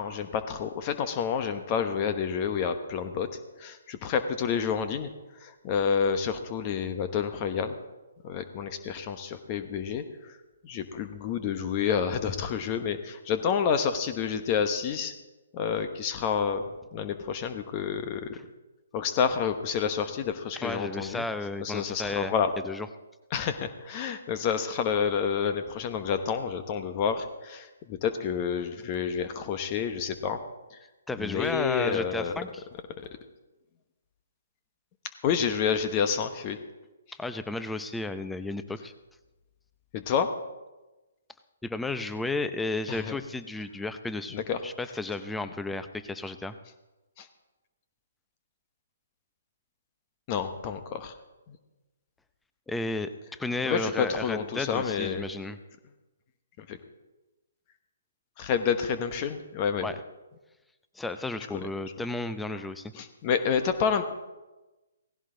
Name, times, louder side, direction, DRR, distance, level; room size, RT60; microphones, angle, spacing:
voice 1, 0.0-3.3 3.6-5.1 5.4-7.8 8.2-10.4 10.6-15.1 15.5-16.6 16.9-18.4 18.9-21.2 21.6-22.5 23.3-30.4 30.7-30.8 31.2-32.4 33.0-33.1 35.2-36.6 39.9-40.3 42.9-43.2 44.3-44.6 47.2-47.3 50.3-51.1 53.6-55.2 56.7-56.8 58.4-59.9 62.9-64.0, left 7 dB, 30° left, 8 dB, 1.1 m, -29 dB
voice 2, 20.6-22.3 22.6-22.9 31.1-32.6 37.1-38.9 41.6-46.6 52.7-53.1 53.4-55.6 59.8-60.0 60.9-62.9, left 2 dB, 5° left, 10 dB, 0.8 m, -33 dB
17.0 x 16.0 x 3.9 m, 1.1 s
hypercardioid pair, 140°, 0 cm